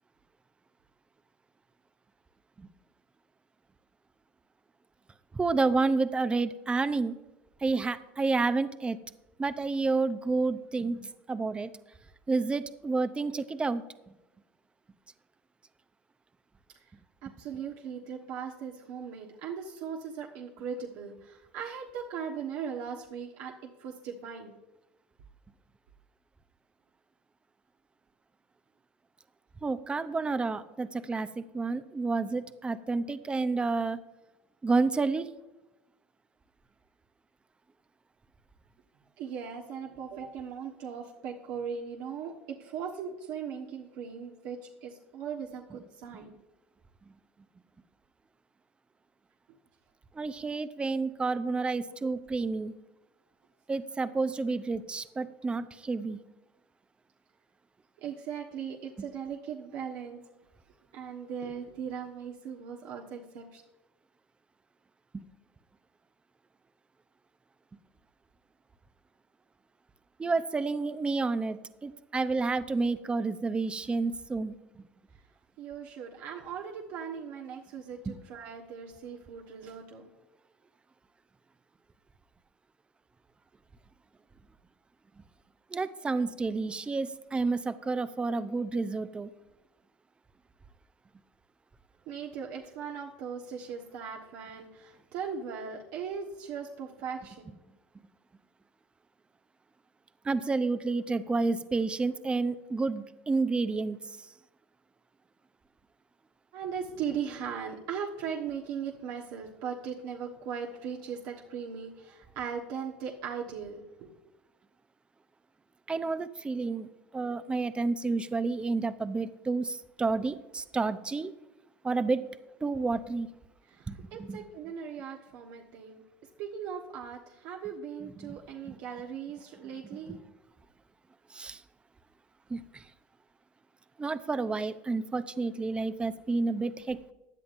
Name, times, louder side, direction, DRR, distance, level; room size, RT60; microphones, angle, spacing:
voice 1, 5.3-7.1 7.6-9.0 9.4-11.7 12.3-13.8 29.6-34.0 34.6-35.3 50.1-52.7 53.7-56.2 65.1-65.2 70.2-74.8 78.1-78.2 85.7-89.3 100.2-104.3 115.9-116.9 117.1-121.3 121.8-122.3 122.6-123.3 123.9-124.4 128.0-128.4 128.6-128.8 130.1-130.2 131.3-131.6 132.5-132.9 134.0-137.1, right 3 dB, 15° right, 12 dB, 0.6 m, -30 dB
voice 2, 17.2-24.5 39.2-46.3 51.5-51.6 58.0-60.2 60.9-63.6 75.6-80.1 92.1-97.4 106.5-114.1 123.7-126.0 126.4-130.2, right 7 dB, 70° right, -1 dB, 1.3 m, -39 dB
15.5 x 10.0 x 2.6 m, 1.0 s
supercardioid pair, 105°, 6 cm